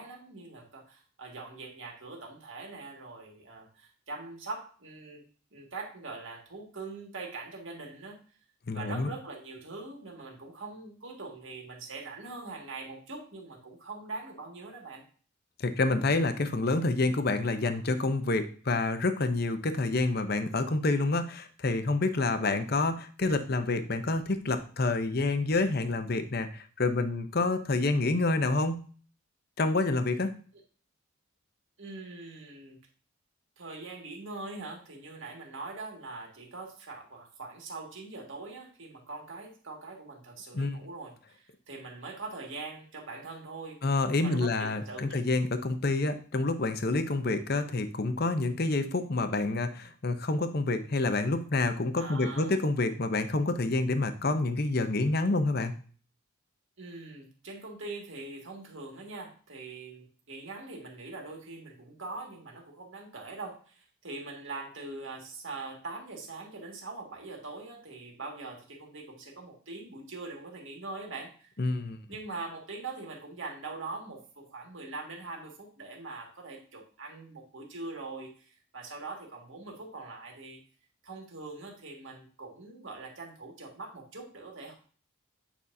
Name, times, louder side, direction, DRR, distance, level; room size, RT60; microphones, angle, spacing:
voice 1, 0.0-5.2 5.5-8.2 8.7-15.0 31.8-32.8 33.6-43.8 44.2-45.2 52.0-52.6 56.8-71.5 72.1-80.6 81.0-84.7, right 3 dB, 65° right, 1 dB, 2.0 m, -42 dB
voice 2, 8.7-9.1 15.6-28.8 29.6-30.3 40.5-40.8 43.8-55.7 71.6-72.0, left 2 dB, 45° left, 9 dB, 0.7 m, -28 dB
8.7 x 5.5 x 2.7 m, 0.41 s
head